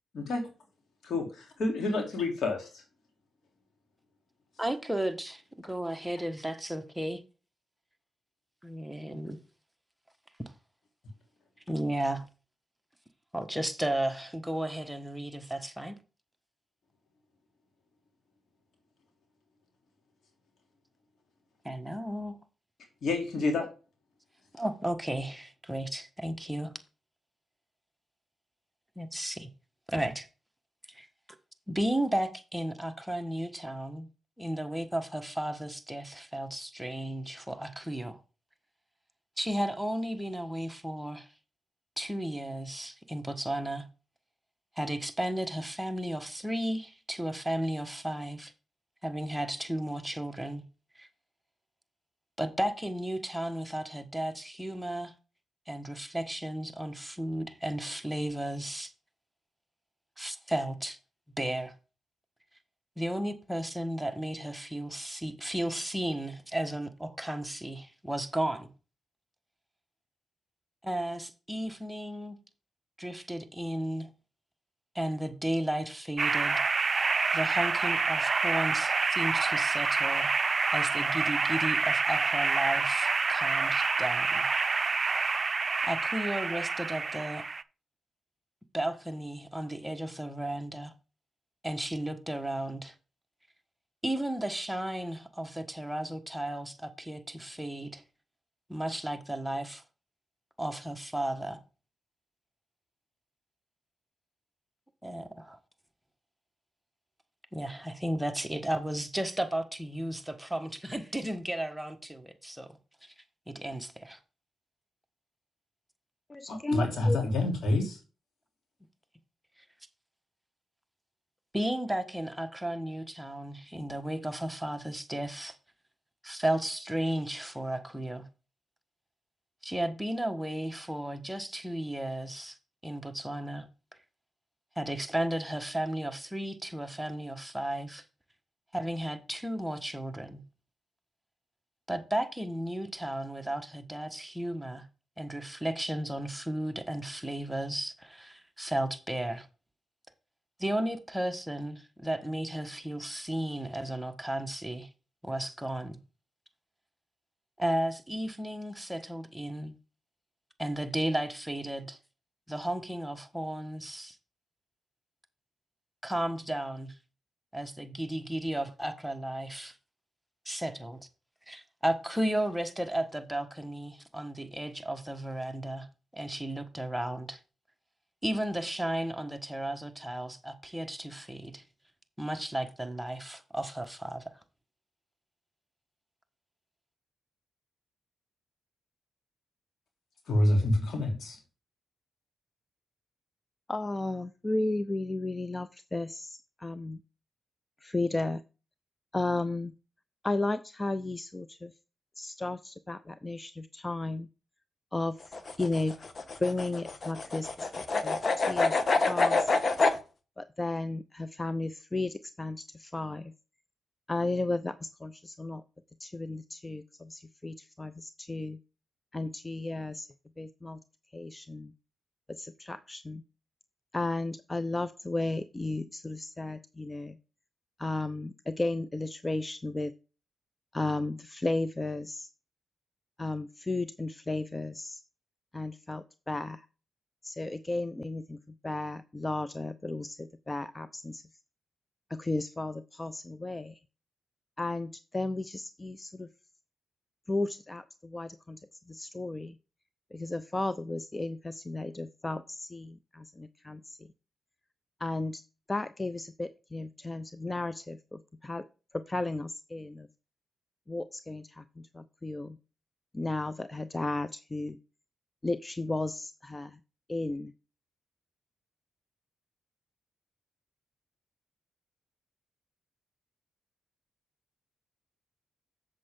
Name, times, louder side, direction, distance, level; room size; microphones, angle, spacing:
voice 1, 0.1-0.5 1.0-2.8 23.0-23.7 116.5-118.0 190.3-191.4, left 2 dB, 70° left, 3.3 m, -28 dB
voice 2, 4.6-7.2 8.6-9.4 11.7-12.3 13.3-16.0 21.6-22.4 24.5-26.7 29.0-29.5 29.9-30.3 30.9-31.1 31.7-34.1 34.4-38.2 39.4-41.3 42.0-43.9 44.8-48.5 49.0-50.6 51.0-51.1 52.4-55.1 55.7-58.9 60.2-61.0 61.4-61.7 63.0-68.7 70.8-72.4 73.0-74.1 74.9-76.6 77.3-80.3 80.7-84.4 85.8-87.4 88.7-90.9 91.6-92.9 94.0-98.0 98.7-99.8 100.6-101.6 105.0-105.6 107.5-112.7 113.5-114.2 121.5-125.5 126.2-128.3 129.6-132.6 132.8-133.7 134.8-138.0 138.7-140.4 141.9-144.8 145.2-149.5 150.6-154.9 155.2-156.0 157.6-159.7 160.6-162.0 162.5-164.2 166.0-166.9 167.5-169.7 170.4-171.0 171.5-175.9 176.1-177.4 178.2-181.6 182.2-184.2, right 1 dB, 5° right, 1.4 m, -34 dB
sound 1, 76.2-87.6, right 4 dB, 45° right, 0.6 m, -27 dB
voice 3, 116.3-117.2 193.7-197.0 197.8-198.4 199.1-199.7 200.2-201.7 202.2-204.3 204.9-206.0 206.4-209.6 210.4-213.3 214.1-215.6 216.0-218.6 219.1-220.1 220.4-220.8 221.1-221.7 222.3-223.2 223.9-227.2 227.8-229.9 230.7-232.3 233.2-235.0 235.5-236.7 237.2-241.2 242.1-243.8 244.6-246.3 247.3-248.6 248.9-249.6 250.1-254.1 255.0-255.4 255.7-258.6 258.9-260.1 260.9-262.6 263.1-264.8 265.4-266.8 267.1-267.5, left 2 dB, 25° left, 0.6 m, -34 dB
sound 2, 205.2-210.0, left 3 dB, 50° left, 1.3 m, -27 dB
7.6 x 7.6 x 3.7 m
supercardioid pair, 50°, 0 cm